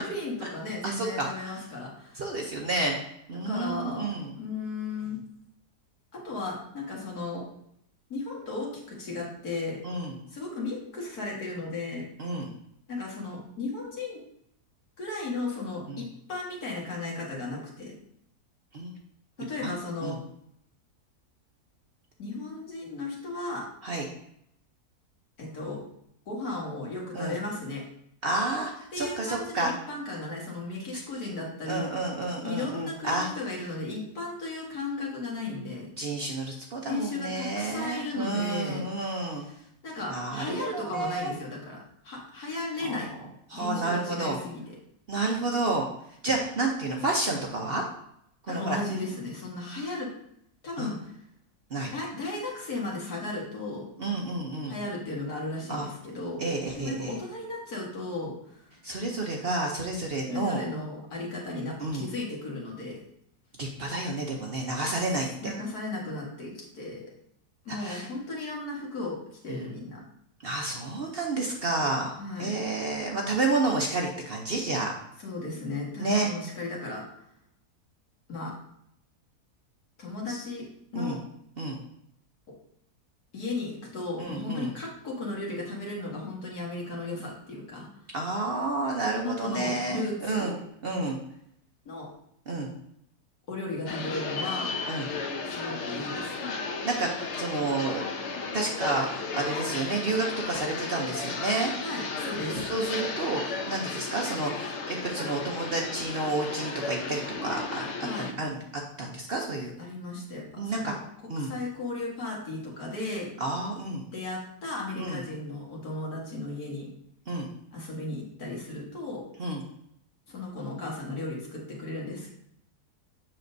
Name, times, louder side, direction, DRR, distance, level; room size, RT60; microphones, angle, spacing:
voice 1, 0.0-2.2 3.4-5.2 6.1-7.4 8.1-9.8 10.3-12.1 12.9-14.2 15.0-18.0 19.4-20.2 22.2-23.7 25.4-25.8 26.3-27.8 28.9-31.8 32.4-35.9 36.9-38.8 39.4-43.1 43.5-44.8 48.5-50.1 50.6-51.1 51.9-53.9 54.7-56.4 56.7-58.7 60.3-63.0 64.8-65.0 65.4-67.1 67.7-69.2 69.4-70.0 72.2-72.6 75.2-77.0 78.3-78.6 80.0-80.7 80.9-81.2 83.3-87.9 89.1-90.5 91.9-92.1 93.5-94.7 95.5-96.4 101.8-102.6 108.0-108.3 109.8-111.0 111.4-113.3 114.1-116.9 117.7-119.2 120.3-122.3, left 2 dB, 75° left, -3 dB, 2.2 m, -35 dB
voice 2, 0.8-1.6 2.2-3.0 3.3-4.3 9.8-10.2 12.2-12.5 15.9-16.1 18.7-18.9 19.6-20.2 23.8-24.0 27.1-27.4 28.2-29.7 31.7-33.3 36.0-39.4 40.1-41.3 42.8-43.1 43.5-44.4 45.1-45.9 46.2-47.8 48.5-48.8 50.8-50.9 51.7-51.9 54.0-54.8 55.7-55.9 56.4-57.2 58.8-60.6 61.8-62.1 63.6-65.5 67.8-68.1 69.5-69.7 70.4-74.9 76.0-76.3 80.3-80.4 80.9-81.2 81.6-81.8 84.2-84.7 88.1-90.6 90.8-91.2 92.5-92.7 94.9-95.1 96.8-98.0 98.5-101.7 102.5-107.9 108.2-108.6 109.0-109.7 110.6-110.9 111.3-111.5 113.4-114.0 115.0-115.2 117.3-117.5 119.4-119.6, right 2 dB, 50° right, 0 dB, 0.8 m, -30 dB
sound 1, 93.9-108.3, left 4 dB, 55° left, 0.9 m, -34 dB
7.6 x 6.2 x 2.6 m, 0.73 s
omnidirectional pair, 1.7 m